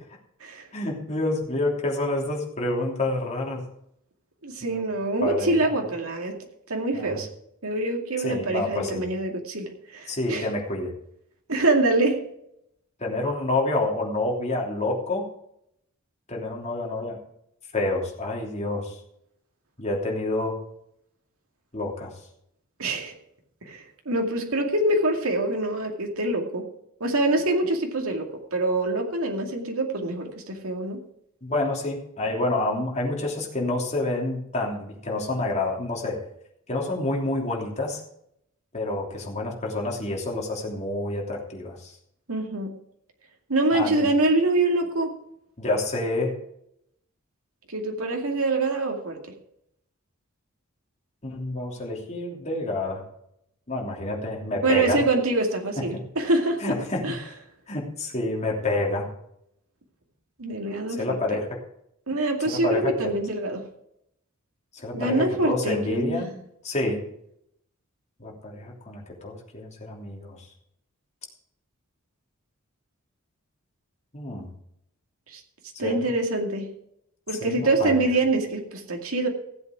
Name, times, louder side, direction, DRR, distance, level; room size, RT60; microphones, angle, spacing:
voice 1, 0.7-3.6 4.6-4.8 5.2-5.8 6.9-7.2 8.2-9.0 10.1-10.9 13.0-15.3 16.3-17.2 17.7-19.0 19.8-20.6 21.7-22.1 31.4-36.2 36.7-38.0 38.7-42.0 43.7-44.1 45.6-46.3 51.2-53.0 53.7-55.0 55.8-55.9 56.6-57.2 57.7-59.1 61.0-61.6 62.4-63.1 64.7-66.3 66.6-67.0 68.2-70.5 74.1-74.5 75.7-76.1 77.4-78.0, left 2 dB, 30° left, -1 dB, 3.1 m, -28 dB
voice 2, 4.4-6.4 6.7-7.3 7.6-10.5 11.5-12.2 22.8-23.1 23.6-26.7 27.0-31.0 42.3-42.7 43.5-45.1 47.7-49.2 54.6-56.7 57.0-57.2 60.4-61.2 62.1-63.6 64.9-66.3 75.3-75.4 75.8-76.7 77.3-79.3, right 2 dB, 75° right, 2 dB, 2.4 m, -25 dB
15.5 x 8.2 x 4.9 m, 0.76 s
head